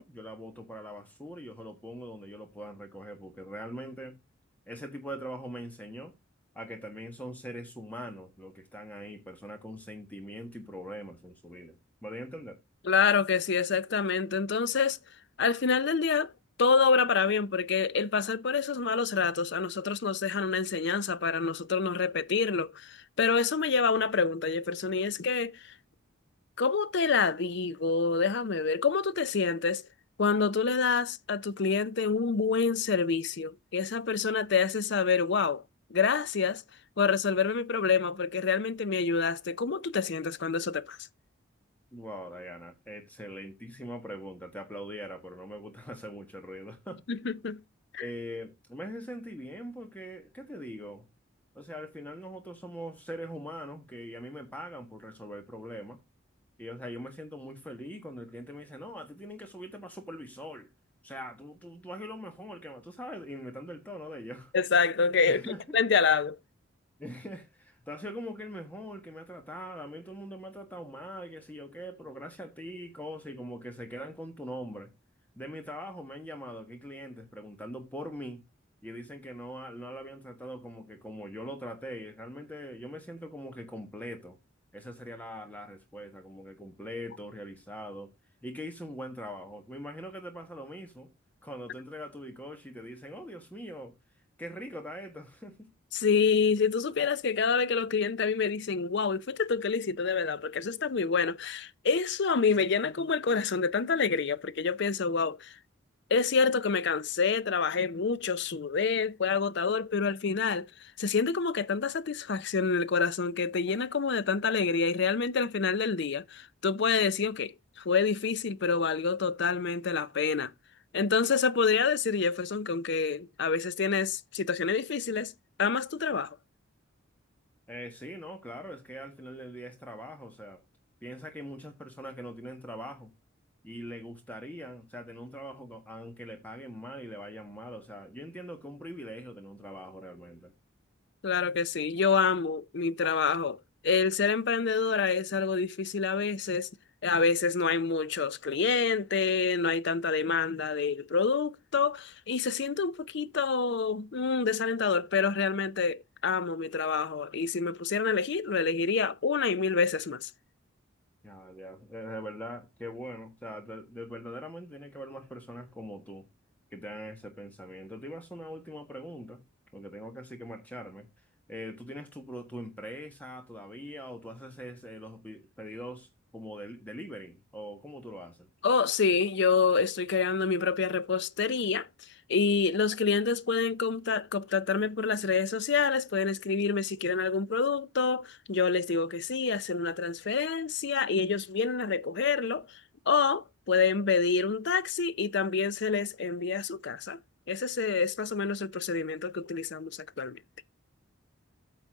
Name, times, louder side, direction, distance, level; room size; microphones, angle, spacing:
voice 1, 0.0-4.2 4.7-6.1 6.5-12.6 41.9-47.0 48.0-51.0 51.5-56.0 56.6-60.7 61.0-64.5 65.3-65.6 67.0-74.9 75.4-78.4 78.8-84.4 84.7-88.1 88.4-91.1 91.4-93.9 94.4-95.7 127.7-130.6 131.0-133.1 133.6-140.5 161.2-166.2 166.7-169.4 169.7-171.1 171.5-176.1 176.3-178.5, equal, 10° left, 1.5 m, -42 dB
voice 2, 12.8-15.0 15.4-16.3 16.6-25.7 26.6-29.8 30.2-35.6 35.9-36.6 37.0-41.0 47.1-47.6 47.9-48.1 64.5-65.5 65.7-66.4 95.9-105.5 106.1-117.5 117.8-120.5 120.9-125.3 125.6-126.4 141.2-143.6 143.8-146.7 147.0-160.3 178.6-181.9 182.3-192.8 193.1-197.2 197.5-200.4, left 5 dB, 60° left, 0.6 m, -27 dB
8.9 x 4.1 x 6.3 m
head